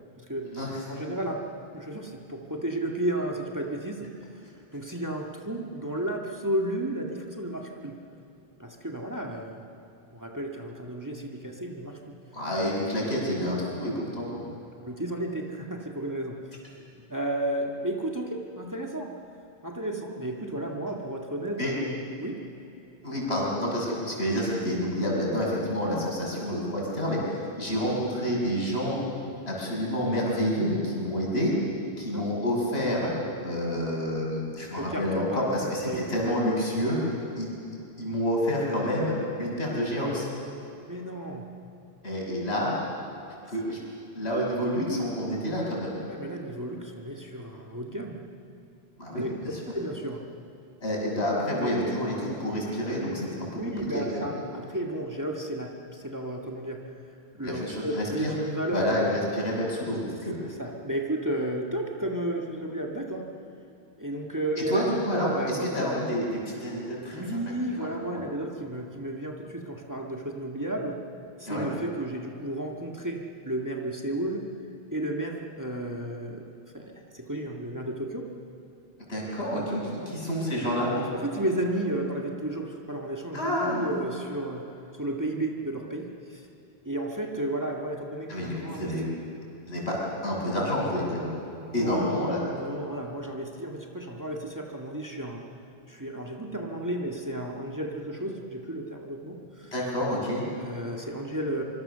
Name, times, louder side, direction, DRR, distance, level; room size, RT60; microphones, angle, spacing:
voice 1, 0.9-1.4 1.7-4.1 4.7-8.0 8.6-9.7 10.1-12.2 14.8-16.4 17.1-19.1 19.6-22.4 32.1-32.3 34.8-36.0 40.8-41.5 46.1-48.2 49.1-49.3 49.7-50.3 53.5-56.8 57.1-58.9 60.4-63.2 64.0-64.8 65.4-65.9 67.1-71.0 71.4-74.5 74.9-76.5 76.7-78.3 80.0-80.1 81.0-86.5 86.8-88.9 91.6-95.4 95.9-99.7 100.6-101.6, right 1 dB, 15° right, 0 dB, 2.1 m, -33 dB
voice 2, 12.3-14.4 21.6-21.7 23.0-29.0 29.4-31.5 32.0-33.1 33.4-37.0 37.3-37.5 38.0-39.1 39.4-40.3 42.0-42.8 43.5-43.8 44.1-46.0 49.0-49.2 50.8-53.5 53.9-54.2 57.4-58.3 58.7-60.4 64.7-67.2 67.8-68.2 71.4-71.7 79.1-80.9 83.3-83.9 88.3-89.1 89.7-91.3 91.7-92.5 99.7-100.4, equal, 75° left, -4 dB, 6.8 m, -28 dB
25.5 x 24.5 x 6.9 m, 2.9 s
omnidirectional pair, 1.1 m